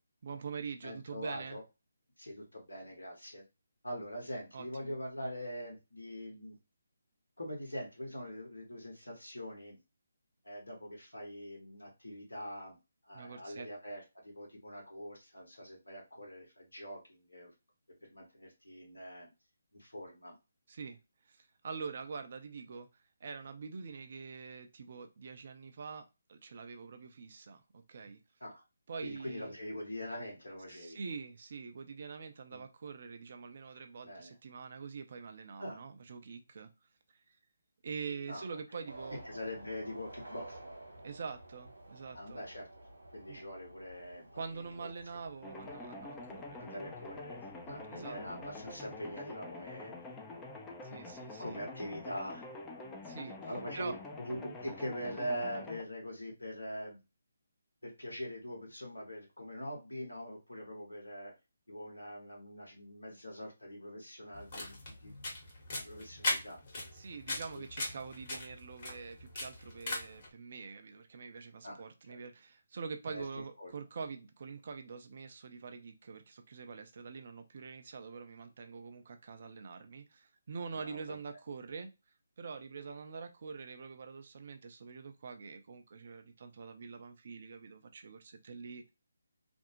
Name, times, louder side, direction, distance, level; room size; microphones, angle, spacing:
voice 1, 0.2-1.6 4.5-4.9 13.1-13.7 20.7-21.0 21.3-22.9 23.2-28.2 28.9-29.5 30.7-36.7 37.3-37.4 37.8-39.2 41.0-42.4 43.3-43.4 44.3-47.0 47.9-48.4 50.8-51.6 53.1-53.4 53.7-53.9 66.9-81.9 82.4-88.9, right 5 dB, 45° right, 0.4 m, -45 dB
voice 2, 0.8-1.6 2.2-3.4 3.8-6.6 7.4-9.8 10.4-12.8 13.0-17.5 18.0-19.3 19.7-20.3 28.4-28.6 29.0-31.0 32.5-32.6 34.0-34.4 35.6-35.8 38.3-38.4 39.3-40.7 42.1-42.7 43.1-44.9 46.6-49.9 51.4-52.5 53.5-53.9 54.3-57.0 57.8-61.3 61.7-64.8 65.0-65.1 65.8-66.6 67.5-67.6 71.6-71.8 72.1-72.2 73.1-73.2 73.6-73.7 80.7-81.2, equal, 75° left, 1.0 m, -43 dB
sound 1, 38.9-49.2, right 1 dB, 65° right, 1.0 m, -53 dB
sound 2, 45.4-55.8, left 2 dB, 10° left, 0.4 m, -46 dB
sound 3, 64.3-70.3, left 2 dB, 40° left, 1.1 m, -39 dB
2.5 x 2.0 x 2.8 m
figure-of-eight pair, 145°, 0 cm